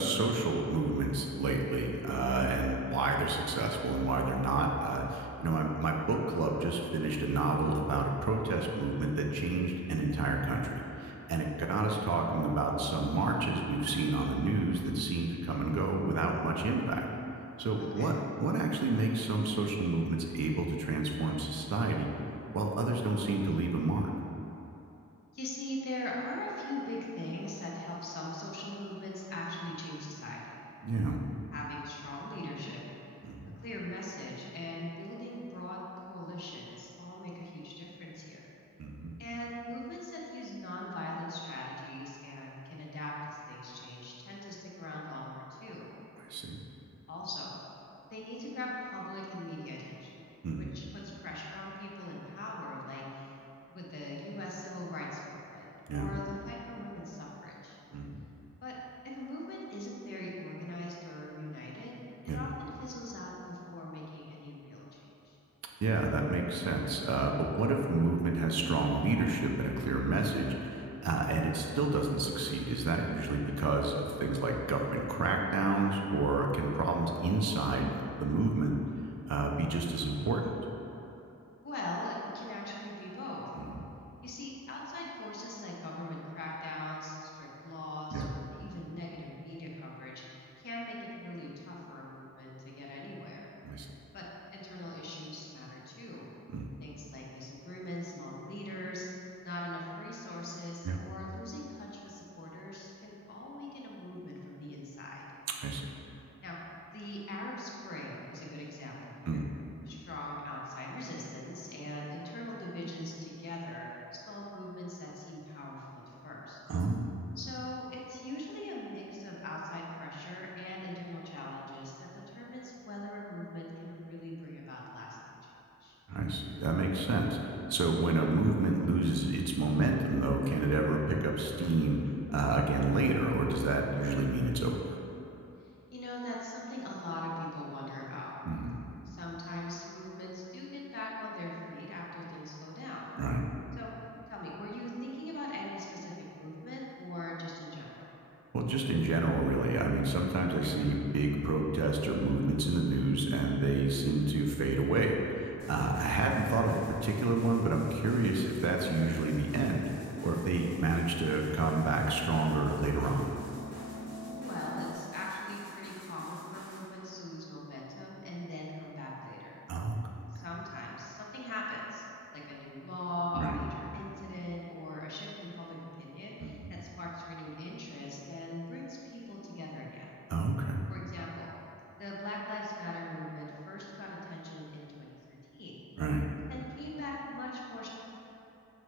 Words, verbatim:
social movements lately uh, and why they're successful and why they're not. Uh, you know, my, my book club just finished a novel about a protest movement that changed an entire country. And it got us talking about some marches we've seen on the news that seem to come and go without much impact. So what, what actually makes some social movements able to transform society while others don't seem to leave a mark? You see, there are a few big things that help some social movements actually change society. Yeah. Having strong leadership, a clear message, and building broad coalitions all make a huge difference here. Mm-hmm. And movements that use nonviolent strategies and can adapt as things change tend to stick around longer too. I see. Also, they need to grab public and media attention, Mm-hmm. which puts pressure on people in power, like with the U S civil rights movement Yeah. or the fight for women's suffrage. Mm-hmm. But if a movement isn't very organized or united, it Yeah. often fizzles out before making any real change. Yeah, that makes sense. Uh, but what if a movement has strong leadership and a clear message, uh, and it still doesn't succeed? Is that usually because of things like government crackdowns, or can problems inside the movement uh, be just as important? Well, it can actually be both. Mm. You see, outside forces like government crackdowns, strict laws, Yeah. or even negative media coverage can make it really tough for a movement to get anywhere. I see. But internal issues matter too. Mm. Things like disagreements among leaders, not enough resources, Yeah, or losing touch with supporters can all weaken a movement from the inside. I see. Now, the Arab Spring is a good example here. Mm. Strong outside resistance and internal divisions together stalled movements that seemed powerful at first. Oh. So it's usually a mix of outside pressure and internal challenges that determines whether a movement can really bring about lasting change. I see. That makes sense. So when a movement loses its momentum, though, can it ever pick up steam uh, again later, or does that usually mean it's over? You know, that's something a lot of people wonder about. Hmm. Sometimes movements do get back on their feet after things slow down. Right. So tell me, were you thinking about any specific movement or just in general? Well, just in general, really. I mean, sometimes I see big protests or movements in the news and they seem to fade away. Uh, I hadn't thought of a particular one, but I'm curious if that's usually the end or if they manage to come back stronger later on. Well, it's actually pretty common for movements to lose momentum and then come back later. Oh, Sometimes something happens, like a new law, a right. major incident, or a shift in public opinion that sparks renewed interest and brings people together again. Okay. For example, the Black Lives Matter movement first got attention in twenty thirteen, Right. but then came back much more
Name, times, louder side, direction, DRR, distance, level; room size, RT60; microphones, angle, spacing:
voice 1, 0.0-17.1 17.6-18.1 18.4-22.1 22.5-24.1 30.8-31.2 33.2-33.6 38.8-39.1 46.3-46.6 50.4-50.7 55.9-56.1 57.9-58.2 62.3-62.4 65.8-77.9 78.2-78.8 79.3-80.5 83.6-83.8 88.1-88.3 93.6-93.9 96.5-96.7 100.8-101.0 105.6-105.9 109.3-109.5 116.7-117.1 126.1-127.4 127.7-132.0 132.3-134.8 138.5-138.8 143.2-143.4 148.5-159.8 160.2-163.3 169.7-170.0 173.3-173.6 176.4-176.7 180.3-180.9 186.0-186.2, right 3 dB, 90° right, 2 dB, 0.3 m, -30 dB
voice 2, 17.8-18.2 25.3-30.6 31.5-32.8 33.6-38.5 39.2-45.9 47.1-47.6 48.1-50.2 50.6-53.3 53.7-57.8 58.6-58.7 59.2-65.4 81.5-83.5 84.2-93.5 94.1-94.2 94.5-96.3 96.8-99.1 99.4-105.2 106.4-106.6 106.9-109.5 109.9-113.9 114.3-116.6 117.4-126.0 135.9-138.3 139.1-143.2 143.8-143.9 144.3-148.1 156.0-156.3 164.3-169.6 170.3-172.0 172.3-180.1 180.9-181.5 182.0-185.8 186.5-187.9, left 1 dB, 45° left, -2 dB, 0.5 m, -41 dB
sound 1, 155.6-166.9, equal, 5° right, 0.9 m, -51 dB
sound 2, 159.5-164.9, equal, 25° right, 0.6 m, -45 dB
5.7 x 2.0 x 3.1 m, 3.0 s
head